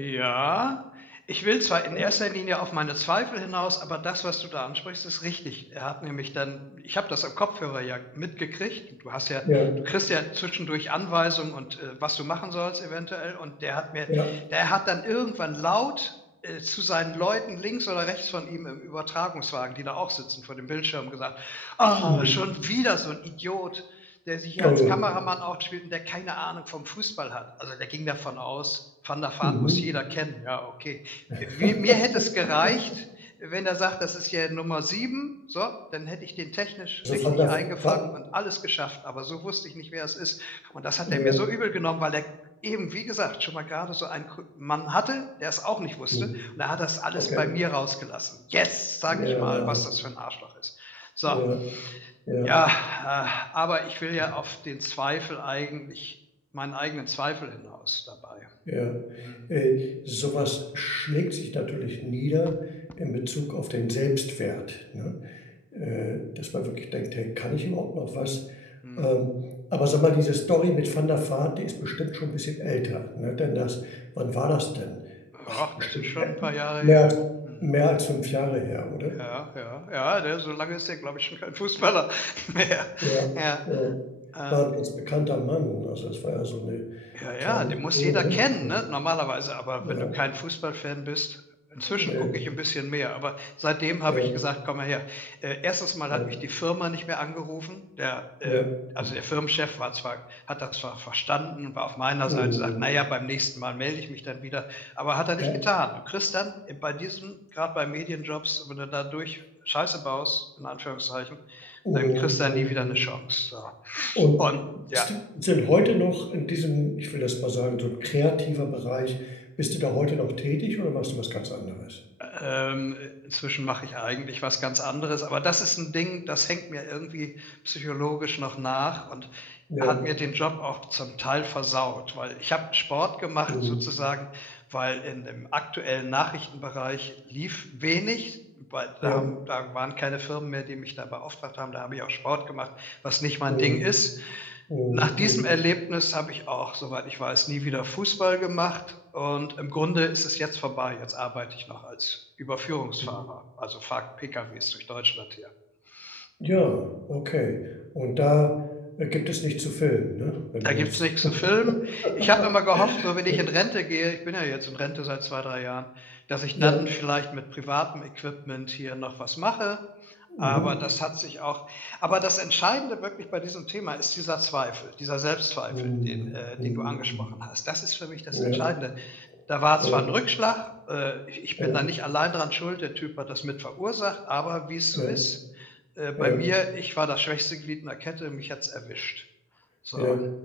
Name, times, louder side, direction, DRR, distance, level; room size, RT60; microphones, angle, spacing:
voice 1, 0.0-9.4 9.9-16.1 16.4-38.1 38.3-42.2 42.6-52.1 52.4-56.1 56.5-58.5 59.2-59.5 68.8-69.1 75.3-77.1 77.5-77.7 79.1-83.6 84.3-84.7 87.1-91.4 91.7-98.7 99.0-114.6 114.9-115.1 122.2-138.4 138.7-144.6 144.9-155.5 155.9-156.3 160.6-189.2 189.8-190.2, left 2 dB, 10° left, 10 dB, 0.4 m, -29 dB
voice 2, 24.6-24.9 29.4-29.8 31.3-32.0 37.0-37.9 41.1-41.3 46.1-46.3 47.3-47.4 49.1-49.8 51.3-51.6 52.3-52.5 58.7-65.4 65.7-75.0 75.5-76.3 76.8-77.1 77.6-79.2 83.0-83.3 83.7-83.9 84.5-88.3 88.6-88.7 89.8-90.1 91.8-92.3 94.1-94.3 96.1-96.3 98.4-98.7 102.3-102.9 105.4-105.5 111.8-112.9 114.2-114.4 114.9-122.0 129.7-129.9 133.5-133.8 139.0-139.2 143.5-143.8 144.7-145.4 156.4-158.5 159.0-160.9 162.0-162.1 162.7-163.4 166.6-166.8 170.3-170.7 175.7-177.2 178.3-178.6 179.8-180.0 181.6-181.8 184.9-185.1 186.2-186.4 190.0-190.2, left 2 dB, 30° left, 5 dB, 0.8 m, -26 dB
9.2 x 4.1 x 4.8 m, 0.98 s
head